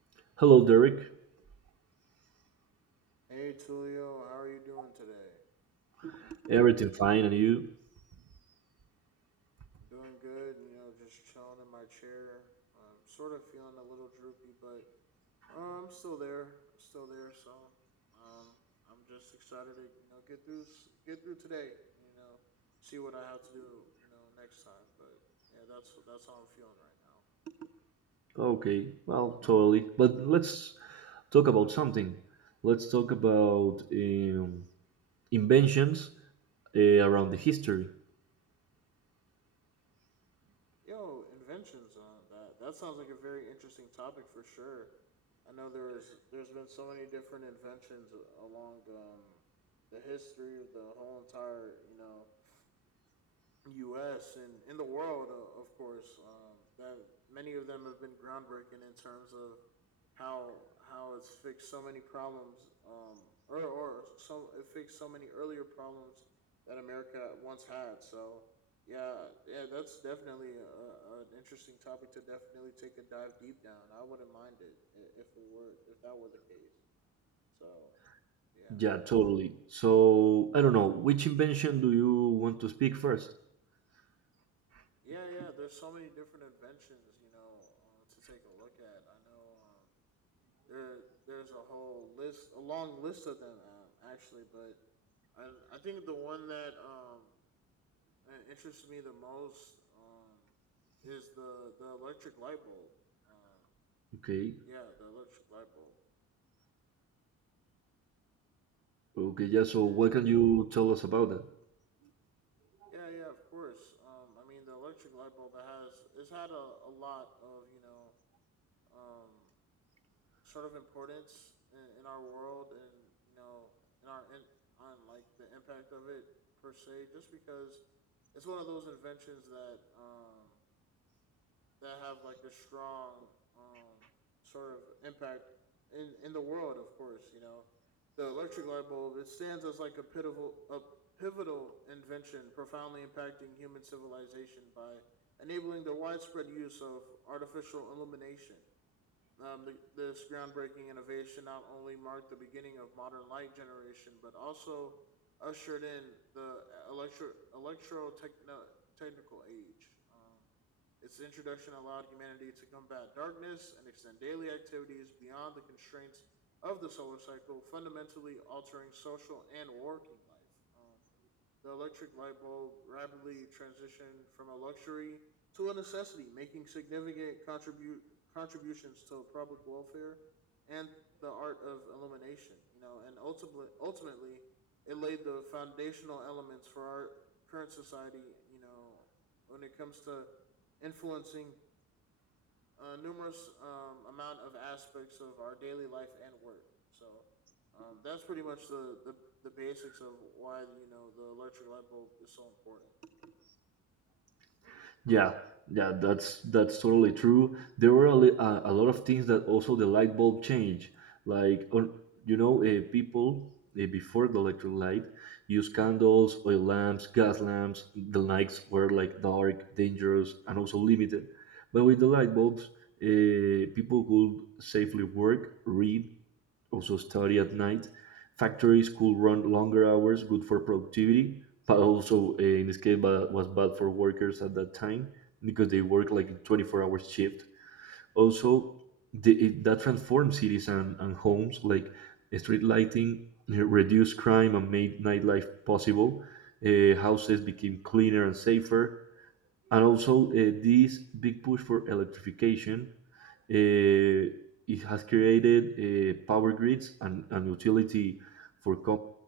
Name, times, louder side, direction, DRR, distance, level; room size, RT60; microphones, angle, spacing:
voice 1, 0.4-1.1 6.5-7.7 28.4-32.1 32.6-34.6 35.3-36.1 36.7-37.9 78.7-83.3 104.2-104.5 109.2-111.4 204.7-211.9 212.3-213.5 213.7-222.7 223.0-226.1 226.7-235.1 235.4-238.6 239.1-243.2 243.5-248.9 249.2-249.3 249.7-252.9 253.2-254.4 254.7-259.0, right 9 dB, 55° right, 8 dB, 0.8 m, -27 dB
voice 2, 3.3-5.4 6.0-6.2 6.4-6.5 9.9-12.5 12.7-14.8 15.5-17.7 18.1-18.6 18.8-22.4 22.8-25.2 25.5-27.2 27.6-27.7 40.8-44.9 45.5-49.4 49.9-52.6 53.6-59.6 60.2-66.1 66.7-68.4 68.9-76.7 77.6-78.0 78.5-78.8 85.0-89.8 90.7-94.8 95.4-97.3 98.2-100.4 101.0-102.9 103.3-103.6 104.7-105.9 109.8-110.1 112.9-118.1 118.9-119.5 120.4-123.7 124.0-124.4 124.8-126.2 126.6-127.8 128.3-130.5 131.8-134.0 134.4-135.4 135.9-137.6 138.2-140.8 141.2-145.0 145.4-148.6 149.4-154.9 155.4-160.4 161.0-166.2 166.6-170.4 170.8-171.0 171.6-175.2 175.5-178.0 178.3-180.2 180.7-180.9 181.2-184.4 184.9-187.1 187.5-189.0 189.5-190.3 190.8-191.6 192.8-196.6 196.9-197.2 197.7-202.9 203.2-203.3, right 6 dB, 75° right, 7 dB, 1.2 m, -47 dB
21.5 x 14.0 x 9.6 m, 0.85 s
cardioid pair, 90°, 30 cm